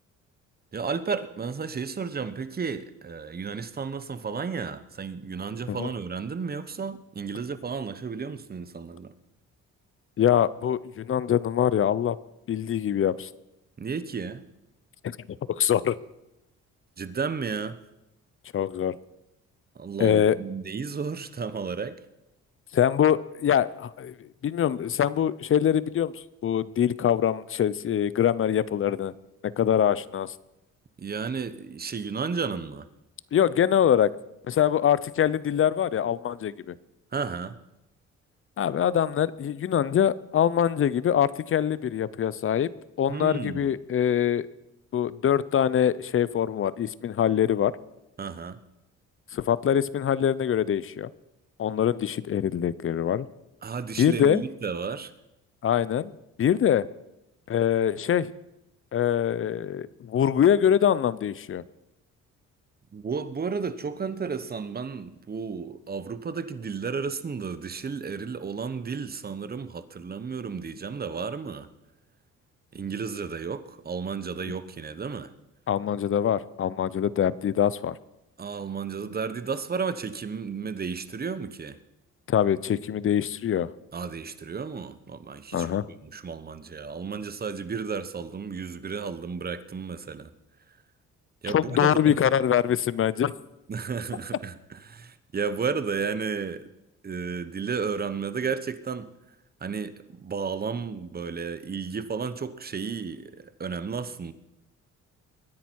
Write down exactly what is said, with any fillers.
Ya Alper, ben sana şey soracağım. Peki e, Yunanistan'dasın falan ya. Sen Yunanca Hı falan hı. öğrendin mi, yoksa İngilizce falan anlaşabiliyor musun insanlarla? Ya bu Yunanca'nın var ya Allah bildiği gibi yapsın. Niye ki ya? Çok zor. Cidden mi ya? Çok zor. Allah Allah. Ee, Neyi zor tam olarak? sen bu ya bilmiyorum sen bu şeyleri biliyor musun? Bu dil kavram şey e, gramer yapılarını ne kadar aşinasın? Yani şey, Yunanca'nın mı? Yok genel olarak mesela bu artikelli diller var ya Almanca gibi. Hı hı. Abi adamlar Yunanca Almanca gibi artikelli bir yapıya sahip. Onlar gibi Hmm. e, bu dört tane şey formu var. İsmin halleri var. Hı hı. Sıfatlar ismin hallerine göre değişiyor. Onların dişil erillikleri var. Ha, dişil Bir de erillik de var. aynen bir de e, şey e, vurguya göre de anlam değişiyor. Bu, bu arada çok enteresan. Ben bu Avrupa'daki diller arasında dişil eril olan dil sanırım hatırlamıyorum diyeceğim de, var mı? İngilizce'de yok. Almanca'da yok yine, değil mi? Almanca'da var. Almanca'da der die das var. Aa, Almanca'da derdi das var ama çekimi değiştiriyor mu ki? Tabii çekimi değiştiriyor. Aa, değiştiriyor mu? Lan, ben hiç Aha. bilmiyormuşum Almanca'ya. Almanca sadece bir ders aldım. yüz biri aldım, bıraktım mesela. Ya bu Çok arada doğru bir karar vermesin bence. ya bu arada yani e, dili öğrenmede gerçekten hani bağlam, böyle ilgi falan çok şeyi önemli aslında.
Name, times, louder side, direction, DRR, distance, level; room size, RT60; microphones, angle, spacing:
voice 1, 0.7-9.1 13.8-14.4 17.0-17.8 19.7-22.0 31.0-32.9 37.1-37.6 43.1-43.7 48.2-48.6 53.6-55.1 62.9-71.7 72.7-75.3 78.4-81.8 83.9-85.7 86.0-90.3 91.4-92.2 93.7-96.7 97.0-99.1 99.6-104.3, right 5 dB, 30° right, 13 dB, 1.0 m, -33 dB
voice 2, 10.2-12.2 12.5-13.3 15.0-15.2 15.5-16.0 18.5-19.0 20.0-20.4 22.7-29.1 29.4-30.3 33.3-34.1 34.5-36.7 38.6-42.7 43.0-44.5 44.9-47.8 49.3-51.1 51.6-53.3 54.0-54.4 55.6-56.1 56.4-56.9 57.5-58.3 58.9-61.6 75.7-77.9 82.3-83.7 85.5-85.9 91.5-93.3, left 9 dB, 45° left, 19 dB, 0.6 m, -24 dB
23.0 x 10.0 x 4.6 m, 0.91 s
cardioid pair, 90°, 30 cm